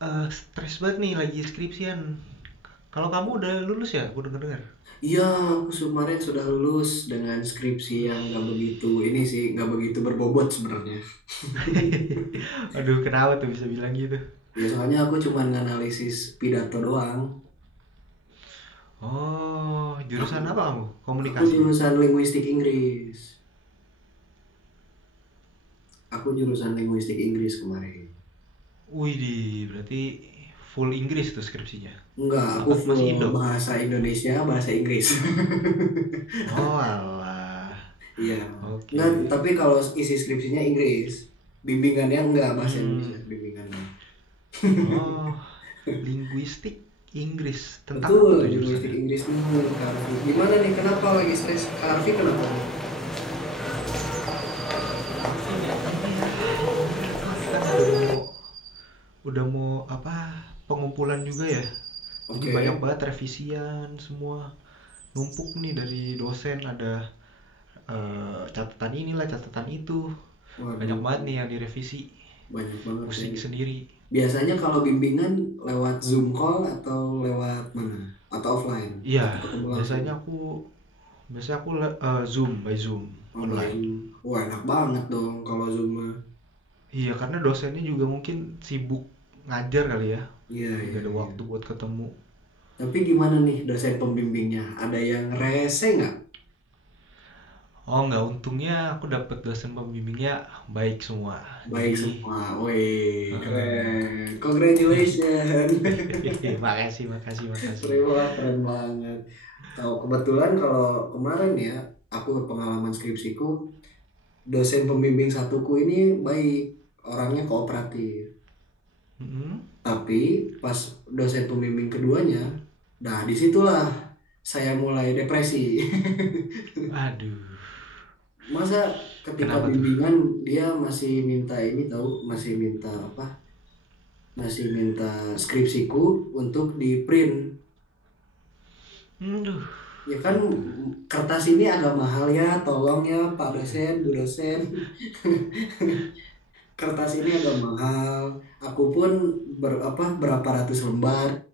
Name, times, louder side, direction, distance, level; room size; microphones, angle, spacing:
voice 1, 0.0-2.4 2.9-4.7 8.0-9.1 11.5-14.3 14.5-14.8 15.2-15.3 18.4-18.7 19.0-21.7 28.9-32.0 32.6-33.3 36.4-37.9 38.2-39.3 42.5-43.2 44.8-45.6 46.0-46.7 47.1-48.8 55.2-58.2 59.2-61.7 62.3-64.5 65.1-67.1 67.9-70.2 70.5-72.0 72.7-73.8 74.4-74.6 79.0-80.6 81.3-83.9 86.9-89.0 89.4-90.3 90.8-92.1 97.2-97.5 97.9-102.3 103.3-104.2 104.8-105.2 105.8-108.5 109.6-109.9 119.2-119.6 126.9-128.1 128.4-130.1 138.8-140.7 143.5-143.8 144.7-144.9 145.9-146.1 147.2-147.6, right 2 dB, 65° right, 1.6 m, -29 dB
voice 2, 4.9-11.9 12.7-12.9 14.6-17.4 20.2-20.5 21.2-23.3 26.1-28.1 32.2-36.7 38.2-41.2 41.6-43.9 44.5-45.1 45.6-46.3 47.9-52.6 53.4-53.5 62.3-62.7 70.6-71.2 72.5-73.4 74.1-79.0 79.5-80.1 83.3-86.3 90.5-91.4 92.8-96.2 101.7-106.5 107.5-113.8 114.5-116.7 117.0-118.3 119.8-122.6 123.0-124.1 124.4-127.0 128.4-133.3 134.4-137.5 140.1-146.3 146.8-151.3, equal, 50° left, 2.8 m, -24 dB
sound 1, 49.2-58.2, left 1 dB, ahead, 1.2 m, -29 dB
sound 2, 51.1-51.7 53.7-55.3 57.3-58.9 60.9-62.8 64.9-66.3, right 9 dB, 85° right, 1.4 m, -41 dB
8.9 x 5.5 x 3.2 m
head